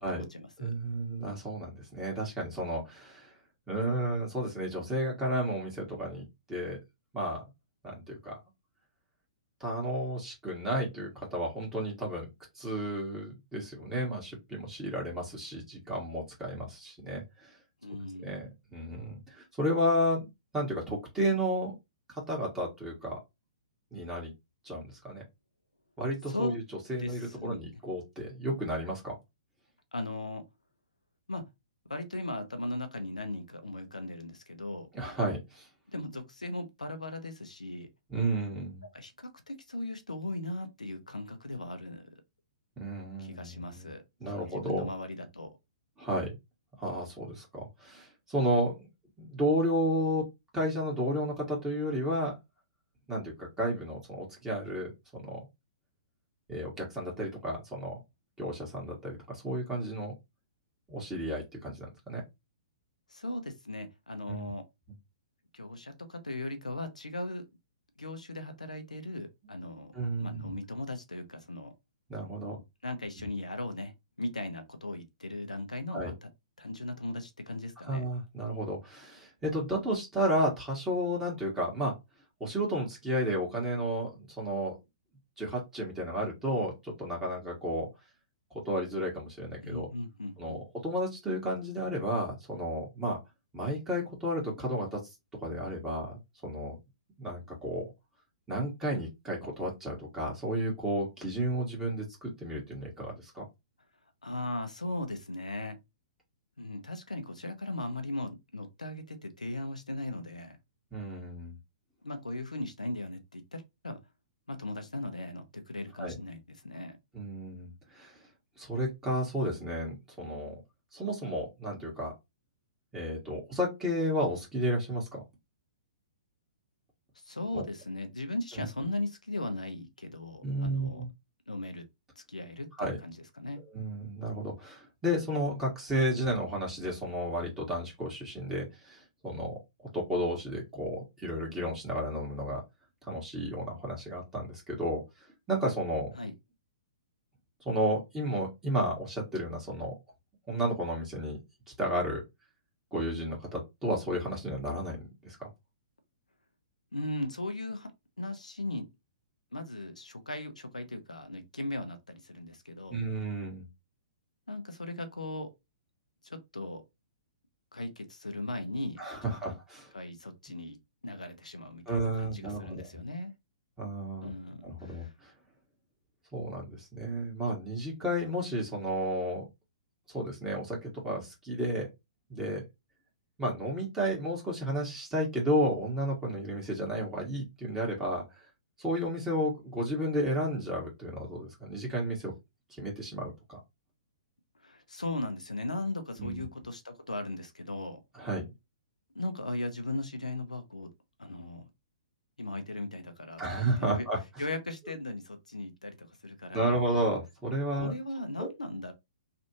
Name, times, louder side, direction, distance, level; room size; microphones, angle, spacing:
voice 1, 0.0-0.7 17.8-18.4 26.3-26.6 27.0-27.8 29.9-30.4 31.3-31.4 31.9-34.9 35.9-37.9 38.9-42.1 43.2-44.0 44.3-45.5 63.1-64.6 65.5-67.5 68.0-69.9 70.2-71.7 72.8-73.9 74.2-76.1 76.6-78.0 89.6-90.6 104.2-105.8 106.6-110.6 112.0-114.0 114.5-116.9 127.3-131.0 131.5-131.8 132.3-133.6 146.2-146.3 156.9-157.9 158.2-158.9 159.5-163.0 164.5-165.5 166.2-166.8 167.7-169.0 169.4-169.5 169.9-170.8 171.0-173.3 174.2-175.1 194.6-198.0 199.1-200.9 201.2-201.6 202.4-204.0 204.4-206.0 206.2-206.7 207.8-208.9, left 2 dB, 85° left, 0.7 m, -37 dB
voice 2, 0.6-3.3 3.7-6.8 7.1-7.4 7.8-8.4 9.6-12.3 12.5-17.6 18.2-20.3 20.5-21.7 22.1-23.2 23.9-24.3 24.6-25.2 26.0-26.6 26.9-29.1 34.9-35.7 38.1-38.8 42.8-43.9 44.2-44.9 46.0-46.4 46.8-48.8 49.2-50.2 50.5-52.3 53.1-55.5 56.5-58.0 58.4-60.1 60.9-62.2 64.3-64.5 69.9-70.6 72.1-72.6 73.2-73.3 75.9-76.1 77.8-81.9 82.4-84.7 85.4-87.9 88.6-89.9 90.4-93.2 93.5-95.0 95.4-96.1 96.4-96.8 97.2-97.9 98.5-103.4 110.9-111.6 116.0-116.2 117.1-118.2 118.6-120.6 120.9-122.1 122.9-125.2 127.5-127.6 130.4-131.1 132.8-133.0 133.7-139.6 139.9-142.6 143.1-145.0 145.5-146.1 147.6-149.9 150.5-151.4 151.8-152.2 152.9-155.5 162.9-163.7 169.0-169.9 171.8-172.9 173.8-174.3 174.6-175.3 176.3-179.4 180.1-181.9 182.3-182.6 183.4-188.2 188.8-192.3 192.7-193.6 196.2-196.4 198.1-198.5 203.4-204.2 206.5-207.9 208.4-208.5, equal, 10° right, 1.6 m, -32 dB
3.3 x 2.5 x 2.9 m
figure-of-eight pair, 120°, 4 cm